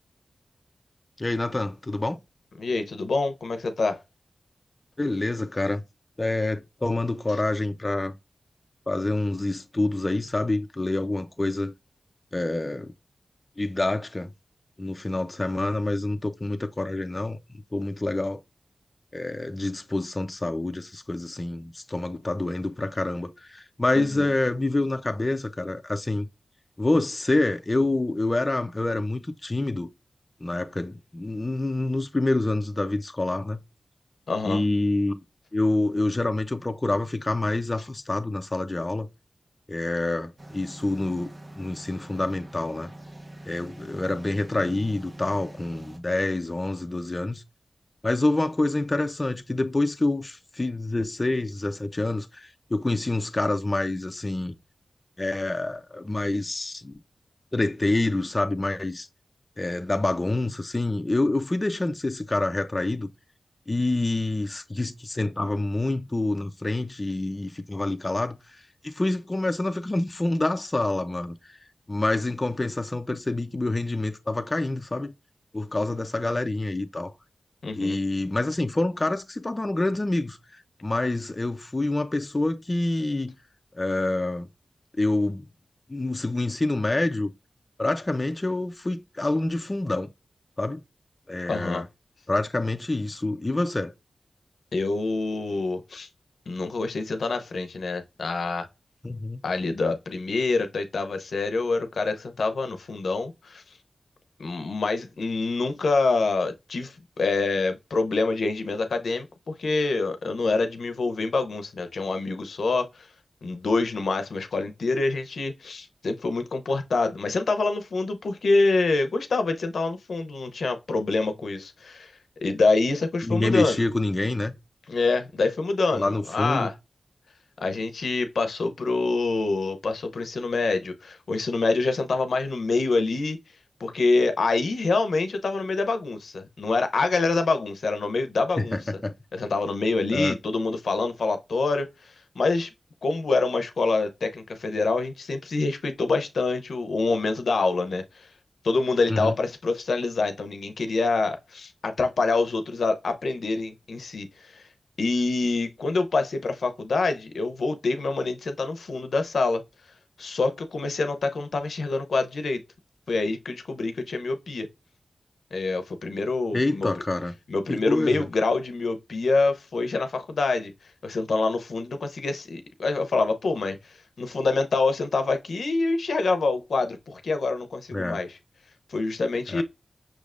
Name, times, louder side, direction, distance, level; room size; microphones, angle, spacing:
voice 1, 1.2-2.2 5.0-5.8 6.2-8.1 8.9-11.7 12.3-12.9 13.6-14.3 14.8-17.4 17.7-18.4 19.1-26.3 26.8-29.9 30.4-33.6 34.4-35.2 35.5-39.1 39.7-41.3 41.6-42.9 43.5-47.4 48.0-54.6 55.2-56.9 57.5-59.1 59.6-63.1 63.7-71.6 71.9-75.1 75.5-77.1 77.7-83.3 83.7-84.5 85.0-85.5 85.9-87.3 87.8-90.1 90.6-90.8 91.3-91.9 92.3-93.9 99.0-99.4 123.2-124.5 125.9-126.7 138.6-139.1 140.1-140.4 149.1-149.3 166.5-167.3 167.7-168.2 177.9-178.2 179.5-179.6, left 2 dB, 25° left, 0.4 m, -27 dB
voice 2, 2.6-4.0 23.9-24.3 34.3-34.6 77.6-78.0 91.5-91.8 94.7-96.1 96.5-98.7 99.4-103.6 104.4-113.1 113.4-122.1 122.4-123.8 124.9-126.7 127.6-133.4 133.8-138.8 139.3-142.7 143.0-148.3 148.6-154.6 155.0-159.6 160.2-162.6 163.1-164.7 165.5-166.9 167.5-170.7 171.0-178.4 178.9-179.6, left 3 dB, 80° left, 0.6 m, -26 dB
sound 1, 40.4-46.0, right 1 dB, 30° right, 0.8 m, -44 dB
6.1 x 3.2 x 2.4 m
wide cardioid pair, 115°, 0 cm